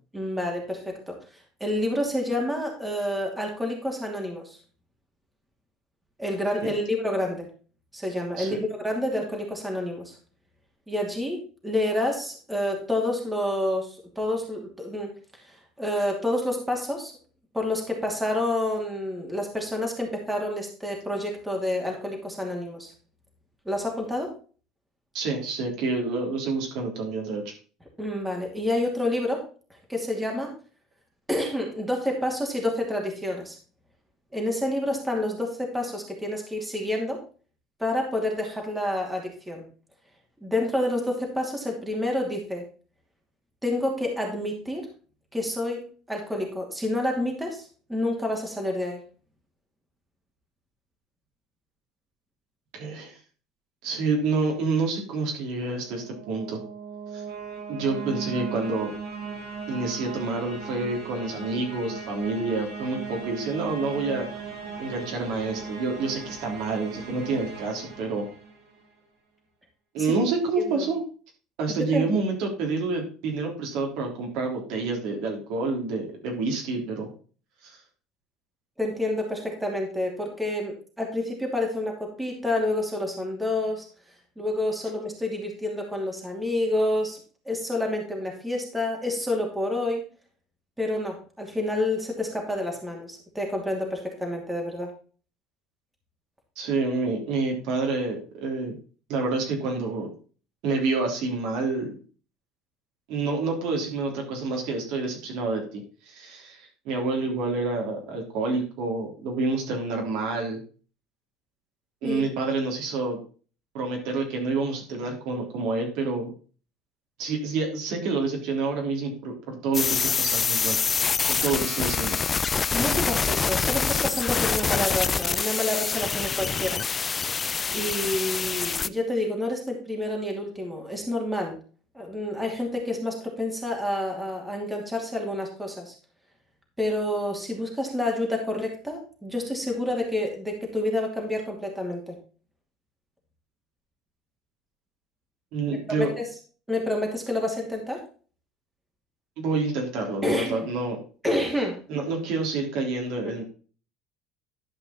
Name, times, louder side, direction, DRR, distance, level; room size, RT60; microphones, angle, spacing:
voice 1, 0.1-1.2 1.6-4.6 6.2-7.5 7.9-10.2 10.9-15.1 15.4-17.1 17.5-22.9 23.7-24.3 28.0-29.5 29.9-30.5 31.3-33.6 34.3-37.2 37.8-39.6 40.4-42.6 43.6-44.9 45.3-45.8 46.1-49.0 70.0-70.1 70.6-70.9 71.7-72.1 78.8-83.9 84.4-87.2 87.4-90.0 90.8-94.9 112.0-112.2 122.7-126.8 127.7-131.6 131.9-135.9 136.8-142.2 145.7-146.2 146.7-148.0 150.2-150.7 151.2-151.8 153.2-153.3, left 1 dB, 5° right, 1 dB, 2.6 m, -28 dB
voice 2, 25.1-27.4 52.7-53.2 53.8-56.6 57.1-57.2 57.7-58.9 59.7-64.3 64.8-68.3 69.9-71.0 71.6-77.1 77.6-77.8 96.5-98.7 99.1-100.1 100.6-101.9 103.1-110.6 112.0-113.2 113.7-116.3 117.2-120.8 121.3-122.2 145.5-146.1 149.4-151.0 151.9-153.4, right 3 dB, 70° right, 1 dB, 3.5 m, -28 dB
sound 1, 55.8-68.9, right 5 dB, 85° right, 4.8 m, -38 dB
sound 2, 119.7-128.9, left 5 dB, 25° left, 0.3 m, -25 dB
11.5 x 5.4 x 4.3 m, 0.38 s
cardioid pair, 130°, 0 cm